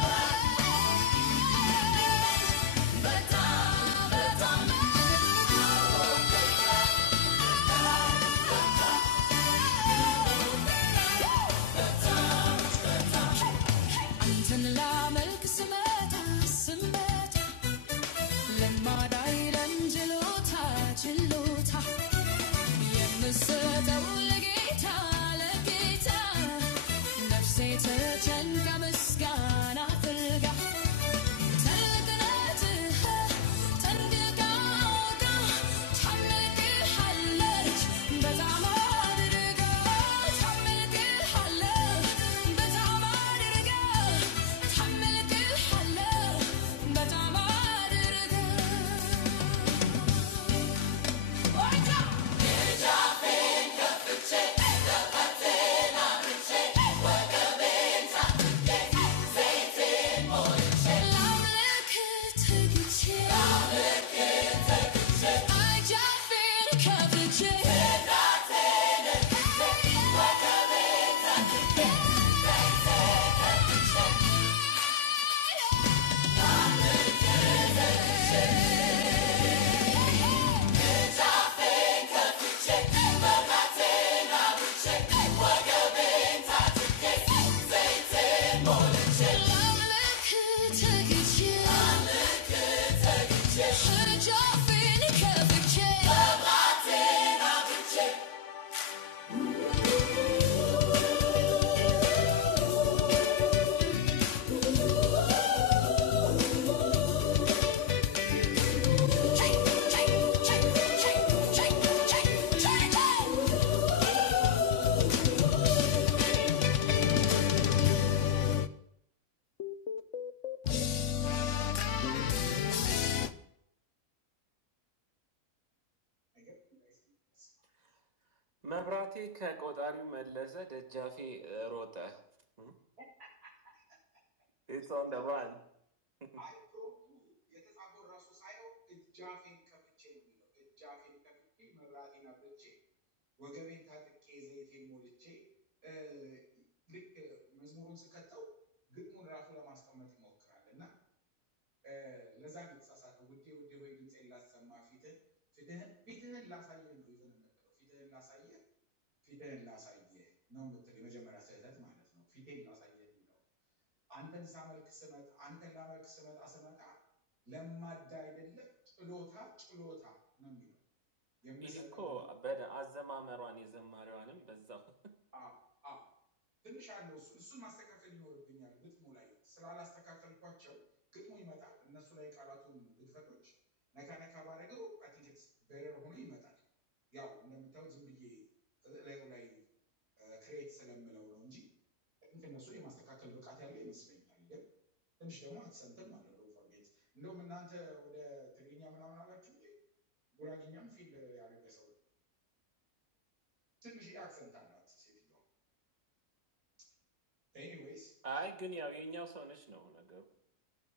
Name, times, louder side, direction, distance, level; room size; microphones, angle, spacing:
voice 1, 0.0-118.7 119.6-123.3, left 8 dB, 60° left, 1.0 m, -28 dB
Bowed string instrument, 70.0-75.2, right 2 dB, 65° right, 4.7 m, -46 dB
voice 2, 126.3-127.0 127.3-127.5 133.2-133.8 136.4-141.2 141.6-142.7 143.4-145.4 145.8-148.5 148.9-150.9 151.8-155.1 155.5-157.5 157.7-158.6 159.2-163.4 164.1-167.0 167.4-168.7 169.0-170.8 171.4-172.2 175.3-175.5 175.8-176.0 176.6-180.8 181.1-183.5 183.9-186.5 187.1-188.4 188.8-189.6 190.2-191.6 192.3-194.6 195.2-199.7 200.4-201.9 203.8-205.4 207.5-208.1 208.7-208.8, equal, 85° right, 8.6 m, -53 dB
voice 3, 128.6-132.2 132.6-132.7 134.7-135.6 136.2-136.4 171.6-175.1 208.2-210.2, right 2 dB, 30° right, 1.4 m, -41 dB
13.0 x 11.0 x 6.3 m
omnidirectional pair, 1.6 m